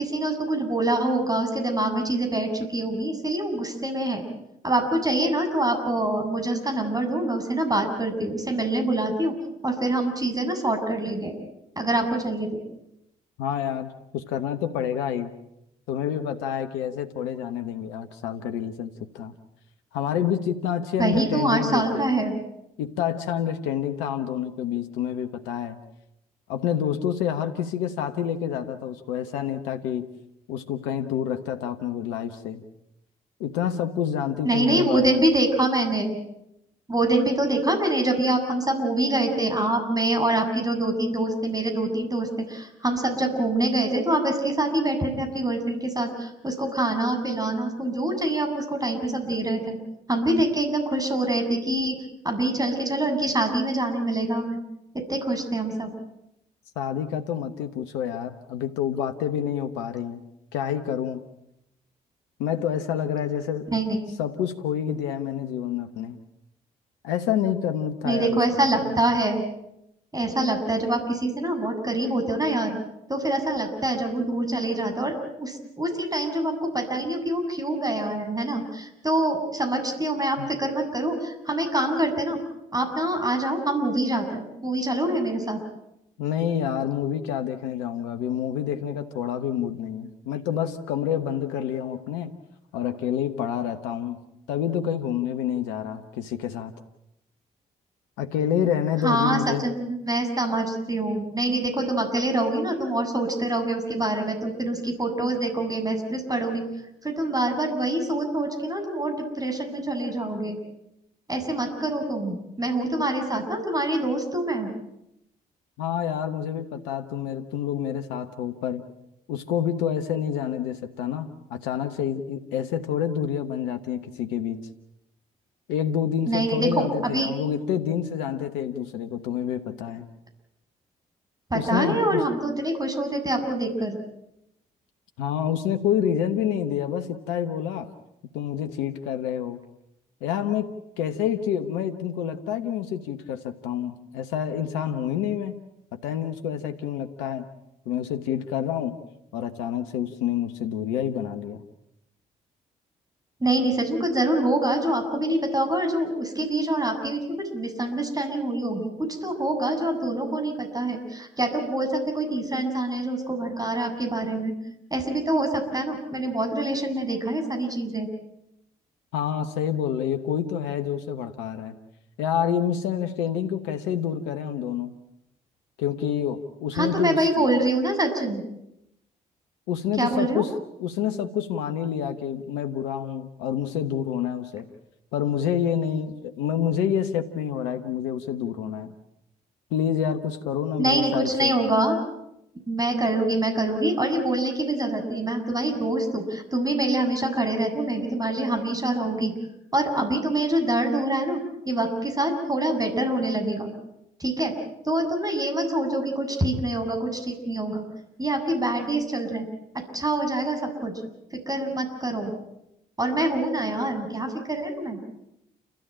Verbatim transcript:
किसी ने उसको कुछ बोला होगा, उसके दिमाग में चीज़ें बैठ चुकी होंगी, इसीलिए वो गुस्से में है। अब आपको चाहिए ना तो आप अ, मुझे उसका नंबर दो, मैं उससे ना बात करती हूँ, उसे मिलने बुलाती हूँ और फिर हम चीज़ें ना सॉर्ट कर लेंगे, अगर आपको चाहिए तो। हाँ यार, कुछ करना तो पड़ेगा ही। तुम्हें भी पता है कि ऐसे थोड़े जाने देंगे। आठ साल का रिलेशनशिप था हमारे बीच, इतना अच्छी वही तो आठ अंडरस्टैंडिंग भी साल थी। का है। इतना अच्छा अंडरस्टैंडिंग था हम दोनों के बीच, तुम्हें भी पता है। अपने दोस्तों से हर किसी के साथ ही लेके जाता था उसको, ऐसा नहीं था कि उसको कहीं दूर रखता था अपने लाइफ से। इतना सब कुछ जानती थी नहीं नहीं, मेरे वो बारे दिन में। भी देखा मैंने। वो दिन भी तो देखा मैंने, जब भी आप हम सब मूवी गए थे, आप मैं और आपकी जो दो तीन दोस्त थे, मेरे दो तीन दोस्त थे। हम सब जब घूमने गए थे तो आप इसके साथ ही बैठे थे अपनी गर्लफ्रेंड के साथ, उसको खाना पिलाना, उसको जो चाहिए आप उसको टाइम पे सब दे रहे थे। हम भी देख के एकदम खुश हो रहे थे कि अभी चल के चलो इनकी शादी में जाने मिलेगा हमें। इतने खुश थे हम सब। शादी का तो मत ही पूछो यार, अभी तो बातें भी नहीं हो पा रही। क्या ही करूं। मैं तो ऐसा लग रहा है जैसे नहीं नहीं सब कुछ खो ही दिया है मैंने जीवन में अपने। ऐसा नहीं करना था नहीं, यार देखो ऐसा उसके साथ। लगता है। ऐसा लगता है जब आप किसी से ना बहुत करीब होते हो ना यार, तो फिर ऐसा लगता है जब वो दूर चले जाता है, और उस उसी टाइम जब आपको पता ही नहीं हो कि वो क्यों गया है है ना। तो समझती हूँ मैं, आप फिक्र मत करो। हम एक काम करते हैं ना, आप ना आ जाओ, हम मूवी जाते हैं, मूवी चलोगे मेरे साथ? नहीं यार, मूवी क्या देखने जाऊंगा, अभी मूवी देखने का थोड़ा भी मूड नहीं है। मैं तो बस कमरे बंद कर लिया हूँ अपने, और अकेले ही पड़ा रहता हूँ। तभी तो कहीं घूमने भी नहीं जा रहा किसी के साथ। अकेले ही रहने दो अभी हाँ मुझे। सच, मैं समझती हूँ। नहीं नहीं, देखो तुम अकेले रहोगे ना, तुम और सोचते रहोगे उसके बारे में, तुम फिर उसकी फोटोज देखोगे, मैसेजेस पढ़ोगे, फिर तुम बार बार वही सोच सोच के ना तुम और डिप्रेशन में चले जाओगे। ऐसे मत करो तुम। मैं हूं तुम्हारे साथ ना, तुम्हारी दोस्त हूँ मैं। हाँ यार, मुझे भी पता तुम मेरे तुम लोग मेरे साथ हो, पर उसको भी तो ऐसे नहीं जाने दे सकता ना। अचानक से ही- ऐसे थोड़े दूरियां बन जाती हैं किसी के बीच। एक दो दिन से नहीं नहीं, थोड़े देखो जानते थे अभी। हम लोग, इतने दिन से जानते थे एक दूसरे को, तुम्हें भी पता है। पता उसने है, और उस हम तो इतने खुश होते थे आपको देखकर। हाँ, उसने कोई रीजन भी नहीं दिया, बस इतना ही बोला कि तुम मुझे चीट कर रहे हो। यार मैं कैसे ही cheat- मैं तुमको लगता है कि मैं उसे चीट कर सकता हूँ? ऐसा इंसान हूँ ही नहीं मैं। पता ही नहीं उसको ऐसा क्यों लगता है कि मैं उसे चीट कर रहा हूँ, और अचानक से उसने मुझसे दूरियां ही बना लिया। नहीं नहीं, सच में कुछ जरूर होगा जो आपको भी नहीं पता होगा, और जो उसके बीच और आपके बीच में कुछ मिसअंडरस्टैंडिंग हुई होगी, कुछ तो होगा जो आप दोनों को नहीं पता है। क्या तो बोल सकते कोई तीसरा इंसान है जो उसको भड़का रहा है आपके बारे में। ऐसे भी तो हो सकता है ना, मैंने बहुत रिलेशन में देखा है सारी चीजें। हाँ सही बोल रही है, कोई तो है जो उसे भड़का रहा है। यार ये मिसअंडरस्टैंडिंग को कैसे ही दूर करें हम दोनों, क्योंकि हाँ उसने तो तो मैं वही बोल रही हूँ ना सचिन। उसने तो क्या बोल सब रहे कुछ हो? उसने सब कुछ मान ही लिया कि मैं बुरा हूँ और मुझसे दूर होना है उसे। पर मुझे ये नहीं मैं मुझे ये एक्सेप्ट नहीं हो रहा है कि मुझे उसे दूर होना है। प्लीज यार, कुछ करो ना नहीं मेरे नहीं, साइड कुछ से। नहीं होगा। मैं करूंगी, मैं करूंगी, और ये बोलने की भी जरूरत नहीं, मैं तुम्हारी दोस्त हूँ। तुम भी मेरे लिए हमेशा खड़े रहते हो, मैं भी तुम्हारे लिए हमेशा रहूंगी। और अभी तुम्हें जो दर्द हो रहा है ना, ये वक्त के साथ थोड़ा बेटर होने लगेगा। ठीक है? तो तुम ना ये मत सोचो कि कुछ ठीक नहीं होगा, कुछ ठीक नहीं होगा। ये आपके बैड डेज चल रहे हैं, अच्छा हो जाएगा सब कुछ। फिक्र मत करो। और मैं हूं ना यार, क्या फिक्र है तुम्हें।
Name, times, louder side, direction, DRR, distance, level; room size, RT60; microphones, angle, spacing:
voice 1, 0.0-4.2 4.6-9.3 9.6-11.4 11.8-12.5 21.0-22.3 34.4-36.2 36.9-49.8 50.1-52.0 52.2-54.6 54.9-55.9 63.7-64.1 68.0-69.4 70.1-72.8 73.1-82.4 82.7-85.6 99.0-106.6 107.0-110.6 111.3-114.7 126.3-127.3 131.5-134.0 153.4-164.5 164.9-168.1 176.7-178.4 180.0-180.4 190.8-192.0 192.7-199.3 199.7-203.7 204.2-204.5 204.8-207.8 208.2-209.5 209.9-210.9 211.3-212.3 213.0-215.0, right 1 dB, 20° right, 5 dB, 7.6 m, -25 dB
voice 2, 13.4-15.3 15.9-19.3 19.9-22.1 22.8-25.8 26.5-30.1 30.5-32.6 33.4-35.3 56.8-60.2 60.5-61.2 62.4-63.8 64.2-66.2 67.0-68.4 68.7-68.8 80.4-80.5 86.2-92.3 92.7-94.2 94.5-96.7 98.2-99.7 115.8-118.8 119.3-124.6 125.7-130.1 131.5-132.3 135.2-137.9 138.3-139.6 140.2-145.6 145.9-147.5 147.8-149.0 149.3-151.6 169.1-171.8 172.2-174.9 175.8-177.2 179.7-180.5 180.8-184.7 185.1-188.9 189.7-191.6, left 9 dB, 80° left, 7 dB, 1.2 m, -28 dB
30.0 x 14.5 x 8.9 m, 0.83 s
hypercardioid pair, 50°, 19 cm